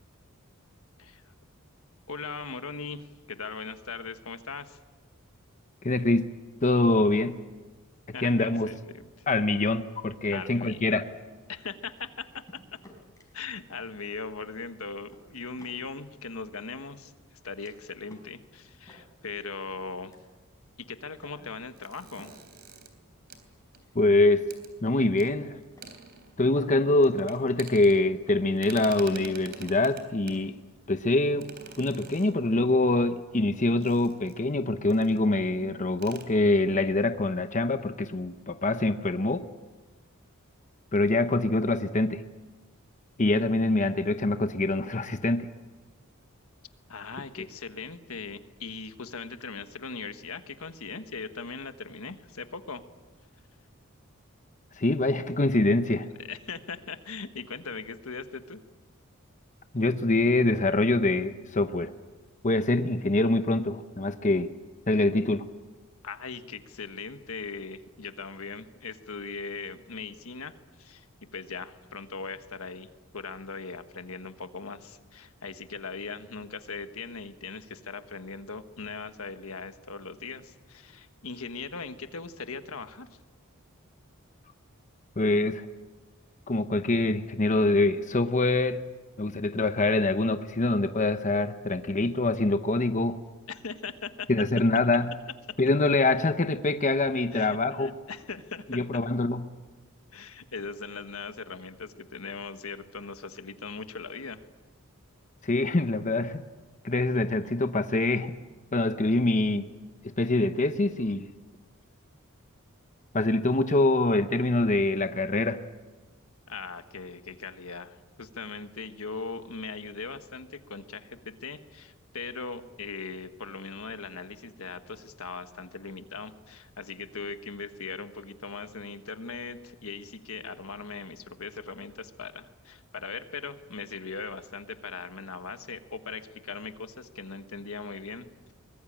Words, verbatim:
Hola Moroni, ¿qué tal? Buenas tardes, ¿cómo estás? ¿Qué tal, Cris? ¿Todo bien? Aquí Ah, andamos excelente. al millón, porque al Al cien millón. cualquiera. Al millón por ciento. Y un millón que nos ganemos estaría excelente. Pero, ¿y qué tal? ¿Cómo te va en el trabajo? Pues no muy bien. Estoy buscando trabajo ahorita que terminé la universidad y empecé uno pequeño, pero luego inicié otro pequeño porque un amigo me rogó que le ayudara con la chamba porque su papá se enfermó, pero ya consiguió otro asistente. Y ya también en mi anterior chamba consiguieron otro asistente. ¡Ay, qué excelente! Y justamente terminaste la universidad, qué coincidencia, yo también la terminé hace poco. Sí, vaya, qué coincidencia. Y cuéntame, ¿qué estudiaste tú? Yo estudié desarrollo de software. Voy a ser ingeniero muy pronto, nada más que salga el título. ¡Ay, qué excelente! Yo también estudié medicina. Y pues ya, pronto voy a estar ahí curando y aprendiendo un poco más. Ahí sí que la vida nunca se detiene y tienes que estar aprendiendo nuevas habilidades todos los días. Ingeniero, ¿en qué te gustaría trabajar? Pues, como cualquier ingeniero de software, me gustaría trabajar en alguna oficina donde pueda estar tranquilito, haciendo código, sin hacer nada, pidiéndole a ChatGPT que haga mi trabajo y yo probándolo. Esas son las nuevas herramientas que tenemos, ¿cierto? Nos facilitan mucho la vida. Sí, la verdad, gracias a Chatcito pasé, bueno, escribí mi especie de tesis y facilitó mucho en términos de la carrera. Ah, qué, qué calidad. Justamente yo me ayudé bastante con ChatGPT, pero eh, por lo mismo del análisis de datos estaba bastante limitado. Así que tuve que investigar un poquito más en internet y ahí sí que armarme mis propias herramientas para, para ver, pero me sirvió de bastante para darme una base o para explicarme cosas que no entendía muy bien.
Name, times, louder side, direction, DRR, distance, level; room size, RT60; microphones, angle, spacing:
voice 1, 2.1-4.8 8.1-8.8 9.2-9.3 10.3-10.9 11.5-12.4 13.3-17.1 17.4-20.1 20.9-22.3 46.9-52.8 56.2-58.6 66.0-71.1 71.3-72.9 73.1-83.1 93.5-94.3 97.3-99.0 100.1-104.4 116.5-138.5, left 4 dB, 80° left, 9 dB, 1.4 m, -39 dB
voice 2, 5.8-6.3 6.6-7.4 8.2-8.7 9.3-11.0 23.9-24.4 24.8-25.6 26.4-30.5 30.9-31.4 31.8-39.4 40.9-42.2 43.2-45.5 47.4-47.5 54.8-56.1 59.7-61.9 62.4-64.5 64.9-65.4 85.2-85.6 86.5-88.8 89.2-93.2 94.3-95.1 95.6-97.9 98.7-99.4 105.4-106.4 106.8-108.4 108.7-109.7 110.2-111.2 113.1-115.6, left 2 dB, 35° left, 9 dB, 0.9 m, -24 dB
sound 1, 10.9-12.1 12.4-13.5 14.0-14.5 14.8-16.0 16.5-17.3 17.6-17.8 18.1-18.4 18.7-20.4 20.8-21.5 21.9-24.6 24.9-25.0 25.7-27.2 27.4-29.7, left 1 dB, 15° left, 5.1 m, -56 dB
sound 2, 21.8-24.1 24.5-24.7 25.2-25.3 25.6-26.6 26.9-28.3 28.6-30.5 31.4-32.7 33.8-34.5 34.9-35.2 35.5-35.6 35.9-36.2, right 4 dB, 50° right, 3.4 m, -46 dB
23.5 x 21.0 x 8.9 m, 1.3 s
head